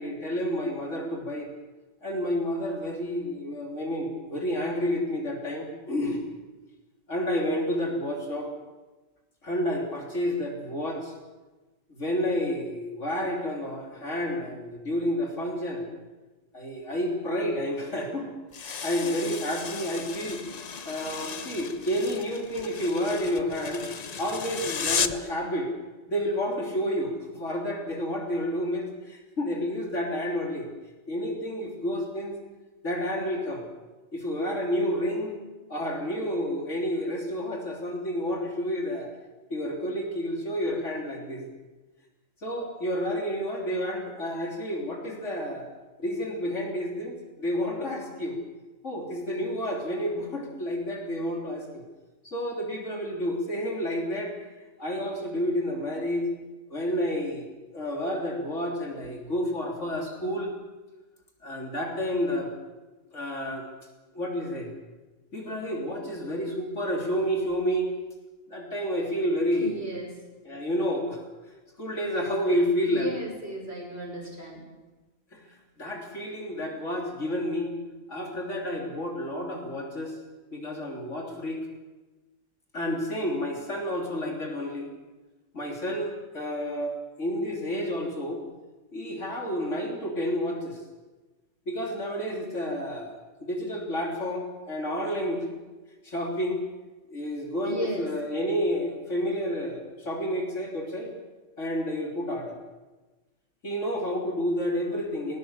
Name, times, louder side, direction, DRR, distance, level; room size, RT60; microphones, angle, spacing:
voice 1, 0.0-1.5 2.0-6.2 7.1-8.5 9.4-11.1 11.9-15.8 16.5-18.3 18.6-20.4 20.9-23.9 24.2-25.7 26.1-30.7 31.1-32.4 32.8-33.7 34.1-35.4 35.7-39.1 39.5-41.5 42.4-45.7 46.0-48.4 48.8-51.8 52.2-54.4 54.8-56.3 56.7-57.5 57.7-60.5 61.4-62.5 63.1-63.7 64.1-64.7 65.3-67.9 68.5-69.8 70.4-71.2 71.8-73.1 75.3-75.4 75.8-77.7 78.1-80.2 80.5-81.6 82.7-84.9 85.5-88.4 88.9-90.8 91.7-95.5 96.0-96.6 97.1-101.1 101.6-102.6 103.6-105.4, equal, 70° left, 1 dB, 3.7 m, -30 dB
sound 1, 18.5-25.3, left 6 dB, 40° left, 0.7 m, -34 dB
voice 2, 69.6-70.1 72.8-74.6 97.6-98.1, equal, 55° right, -1 dB, 6.2 m, -35 dB
19.5 x 19.0 x 7.4 m, 1.2 s
omnidirectional pair, 1.3 m